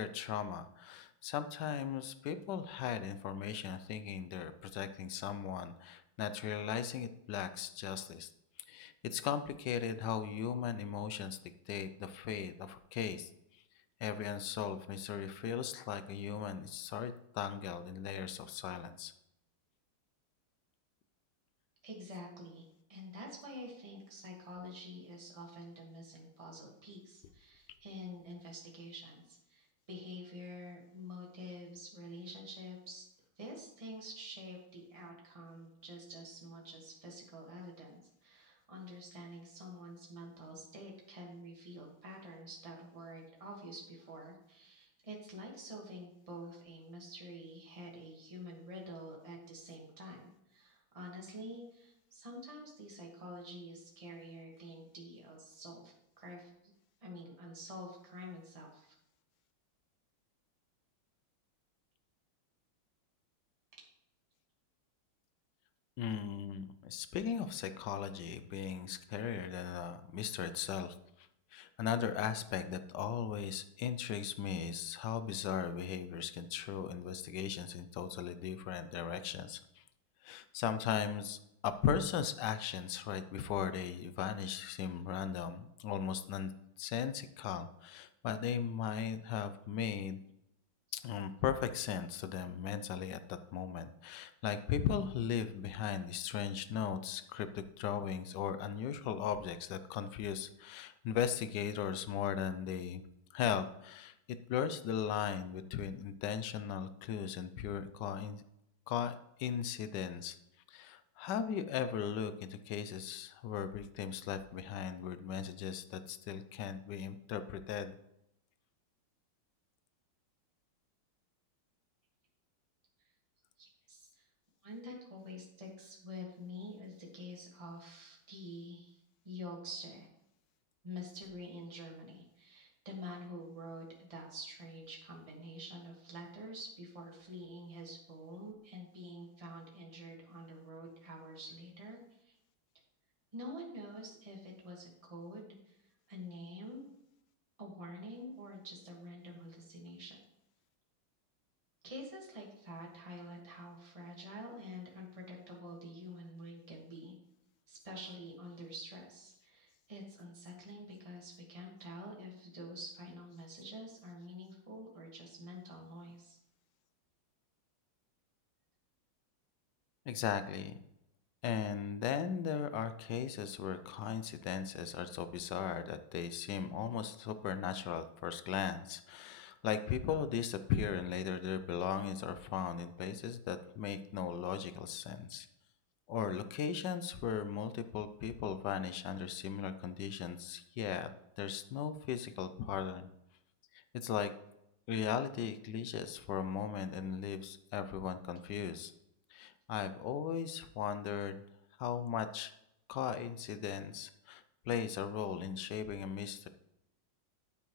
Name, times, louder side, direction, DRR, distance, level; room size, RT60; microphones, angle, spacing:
voice 1, 0.0-8.3 8.7-13.6 14.0-19.1 66.0-79.8 80.2-86.5 86.8-90.2 90.9-103.0 103.3-108.4 108.9-110.4 110.7-117.9 170.1-170.7 171.4-185.5 186.1-191.1 191.4-193.1 193.7-194.3 194.9-198.9 199.3-201.4 201.8-202.5 202.9-206.5, left 8 dB, 70° left, 12 dB, 1.2 m, -37 dB
voice 2, 21.8-33.0 33.4-56.7 57.0-58.9 63.7-63.9 123.6-124.3 124.6-129.0 129.2-130.1 130.8-142.4 143.3-145.8 146.1-146.8 147.6-150.2 151.8-157.1 157.7-166.4, equal, 20° right, -2 dB, 1.7 m, -48 dB
9.1 x 8.3 x 3.1 m, 0.81 s
omnidirectional pair, 2.2 m